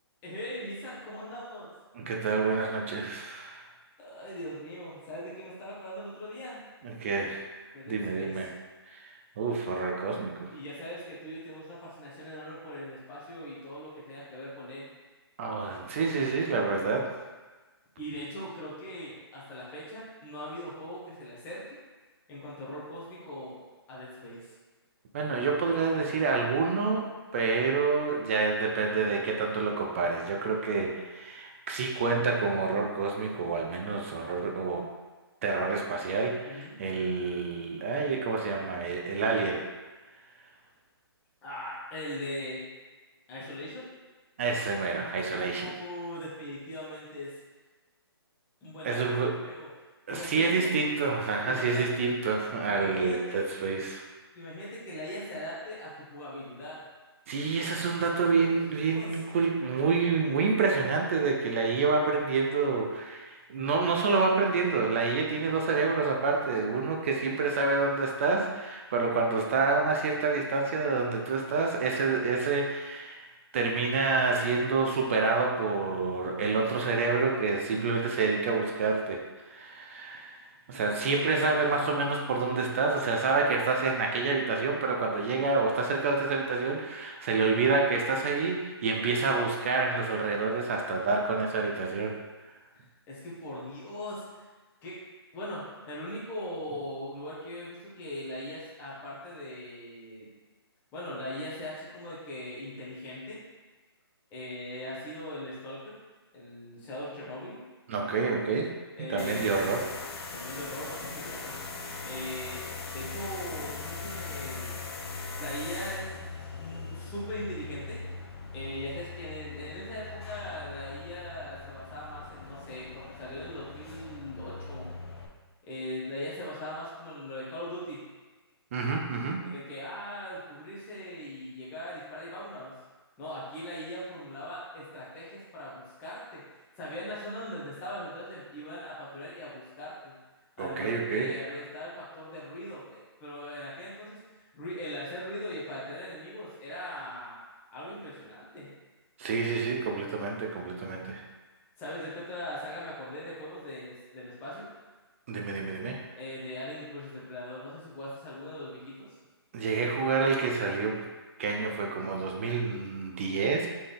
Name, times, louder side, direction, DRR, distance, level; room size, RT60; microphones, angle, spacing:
voice 1, 0.2-1.7 4.0-6.6 7.7-8.4 10.5-14.9 18.0-21.8 22.3-23.6 23.9-24.5 36.4-36.7 41.4-42.6 43.3-43.9 45.3-47.4 48.6-49.7 50.1-50.7 51.4-51.9 52.7-53.4 54.3-56.8 58.3-59.1 80.8-81.6 92.7-94.5 94.8-95.0 95.3-100.3 100.9-103.4 104.3-105.9 106.3-107.6 109.0-109.8 110.3-111.6 112.0-112.6 112.9-114.7 115.4-116.1 116.6-118.0 118.5-124.9 125.7-128.0 129.4-132.7 133.2-136.4 136.8-140.1 140.6-144.2 144.5-147.4 147.7-148.7 151.8-154.7 156.1-159.1, equal, 15° left, -8 dB, 0.9 m, -40 dB
voice 2, 1.9-3.7 6.8-7.4 7.9-8.5 8.9-10.5 15.4-17.1 25.1-34.9 35.4-39.6 44.4-45.7 48.8-49.4 50.1-54.0 57.3-73.3 73.5-80.4 80.7-92.2 107.9-108.7 109.1-109.9 128.7-129.5 140.6-141.4 149.2-151.2 155.3-156.0 159.5-161.1 161.4-163.7, right 4 dB, 30° right, 1 dB, 0.5 m, -28 dB
sound 1, 109.2-125.3, left 4 dB, 70° left, 0.8 m, -40 dB
4.0 x 3.8 x 3.4 m, 1.3 s
hypercardioid pair, 160°, 14 cm